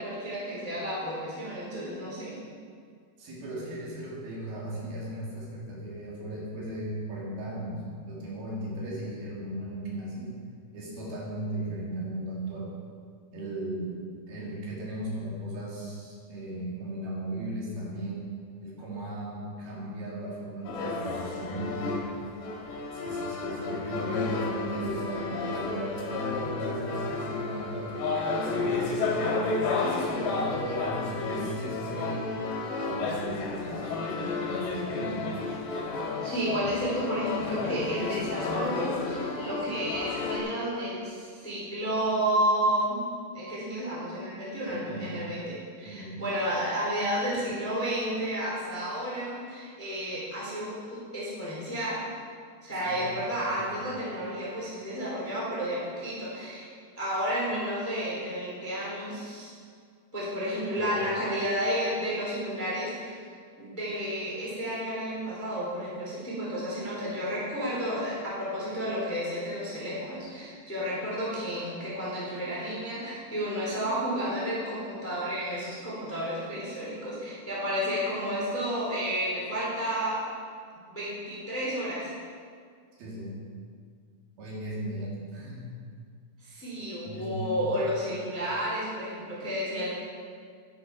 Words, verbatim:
cualquiera que sea la profesión, entonces no sé. Sí, pero es que, es que lo que te digo, o sea, así, así nuestra expectativa de vida fuera después de cuarenta años, yo tengo veintitrés y el mundo en el que nací es totalmente diferente al mundo actual. El, el que tenemos como cosas eh, como inamovibles también, el cómo ha cambiado la forma en que vemos el mundo. Sí, sí, sí, estoy completamente de acuerdo. Ah, sì, si sappiamo che però si fa, sì, sì, sì. Sí, igual es cierto, por ejemplo, que el desarrollo, lo que se ha dañado en el siglo, ¿en qué siglo estamos? En el veintiuno, en el en el veinte. Sí, Bueno, a, a mediados del siglo veinte hasta ahora eh, ha sido exponencial. O sea, sí, es verdad, antes la tecnología pues sí se desarrollaba, pero de a poquito. Ahora en menos de, de veinte años, pues por ejemplo la, la calidad de, de los celulares de este año al año pasado, por ejemplo, este tipo de cosas se nota. Yo recuerdo, eh, a propósito de lo que decías de los teléfonos, yo recuerdo que, que cuando yo era niña y uno estaba jugando en el computador, en esos computadores prehistóricos, y aparecía como esto, eh, le falta veintitrés horas. sí, sí. Hoy en día es inmediato. Sí, Hoy en día es o, o inmediato. los celulares, por ejemplo, que decían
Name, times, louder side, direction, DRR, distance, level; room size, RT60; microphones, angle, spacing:
voice 1, 0.0-2.4 36.2-43.0 43.3-52.1 52.6-56.7 57.0-59.5 60.1-63.1 63.6-80.2 80.9-82.1 86.4-89.9, equal, 5° left, -7 dB, 2.3 m, -31 dB
voice 2, 3.2-10.4 10.7-12.7 13.3-14.0 14.3-18.3 18.6-22.0 22.9-29.6 30.2-32.3 32.8-35.3 44.7-45.2 45.8-46.2 52.7-53.1 53.7-53.8 60.8-61.1 83.0-83.4 84.4-85.7 87.0-87.6, right 1 dB, 65° right, -5 dB, 3.8 m, -37 dB
sound 1, 20.6-40.4, left 3 dB, 85° left, 3.6 m, -32 dB
11.0 x 9.8 x 4.5 m, 2.1 s
omnidirectional pair, 4.8 m